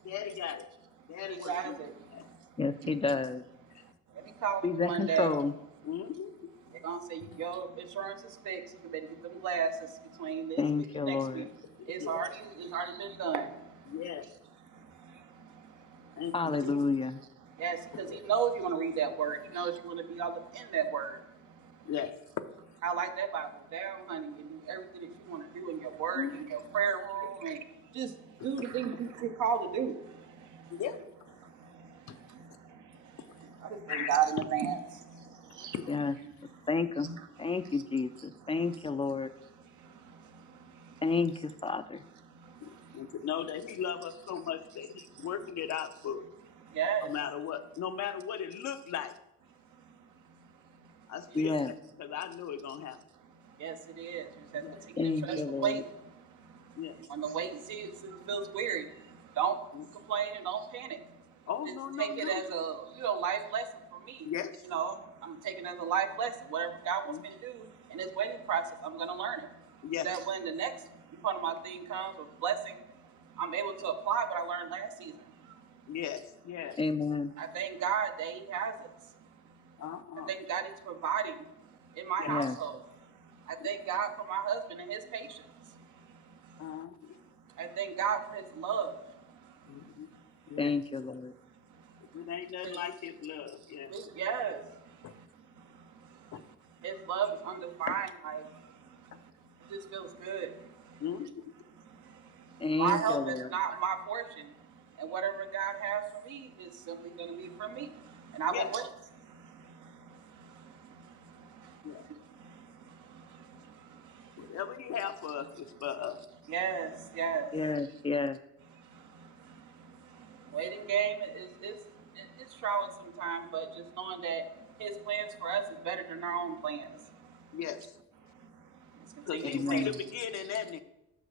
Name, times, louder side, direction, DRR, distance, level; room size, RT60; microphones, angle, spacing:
voice 1, 0.0-0.7 1.1-1.8 2.1-2.3 3.7-3.8 5.8-6.6 7.3-7.4 11.8-12.2 13.9-14.3 16.2-16.7 17.9-18.2 21.8-22.5 26.1-26.4 28.4-28.7 30.7-31.3 32.1-32.2 33.9-34.1 35.6-36.0 42.6-46.3 47.0-49.2 51.1-53.0 54.5-54.8 56.8-57.0 59.7-59.9 61.5-62.4 64.2-64.6 67.1-67.2 69.8-70.1 75.9-76.8 79.8-80.3 82.2-82.4 83.6-83.8 86.6-87.2 89.7-90.1 90.5-90.8 92.1-93.9 95.0-95.1 96.3-96.4 97.9-98.0 101.0-101.4 108.5-108.7 111.8-112.1 114.4-116.2 127.5-127.9 129.3-130.8, left 9 dB, 65° left, 10 dB, 0.7 m, -38 dB
voice 2, 1.4-1.9 2.8-2.9 4.4-5.3 6.8-7.7 8.0-8.1 8.5-8.6 9.4-9.7 10.2-10.6 11.1-11.4 11.9-12.3 12.6-13.5 17.6-20.3 20.7-21.1 22.8-23.5 23.7-24.3 24.7-24.8 25.3-26.2 26.5-27.6 28.0-28.1 28.4-28.9 29.4-29.9 33.9-34.8 37.0-37.1 46.8-47.0 53.6-53.7 54.0-54.2 55.3-55.7 57.1-57.9 58.3-58.8 59.4-59.5 60.1-60.6 62.0-62.8 63.0-63.6 64.7-64.9 65.6-67.1 67.4-67.5 67.9-68.6 69.0-69.4 70.0-70.7 71.2-72.1 72.4-72.5 73.4-74.9 77.4-78.7 80.3-80.6 81.0-81.2 82.1-82.7 83.6-84.6 84.9-85.2 87.6-88.9 93.9-94.6 96.8-98.4 99.9-100.5 102.8-104.2 105.0-106.0 107.4-107.5 107.8-107.9 108.4-108.8 116.5-116.9 117.2-117.5 120.5-121.7 122.6-122.8 123.2-123.6 124.0-124.4 124.8-126.8 129.3-129.9, right 7 dB, 75° right, 7 dB, 0.8 m, -32 dB
voice 3, 2.6-3.4 4.6-5.5 10.6-11.4 16.3-17.2 35.9-36.1 36.7-39.3 41.0-42.0 51.3-51.7 55.0-55.8 76.8-77.3 82.3-82.6 90.6-91.3 102.6-103.5 117.5-118.4 129.5-129.9, left 4 dB, 20° left, 12 dB, 0.4 m, -31 dB
5.9 x 5.1 x 6.3 m, 0.87 s
cardioid pair, 90°, 30 cm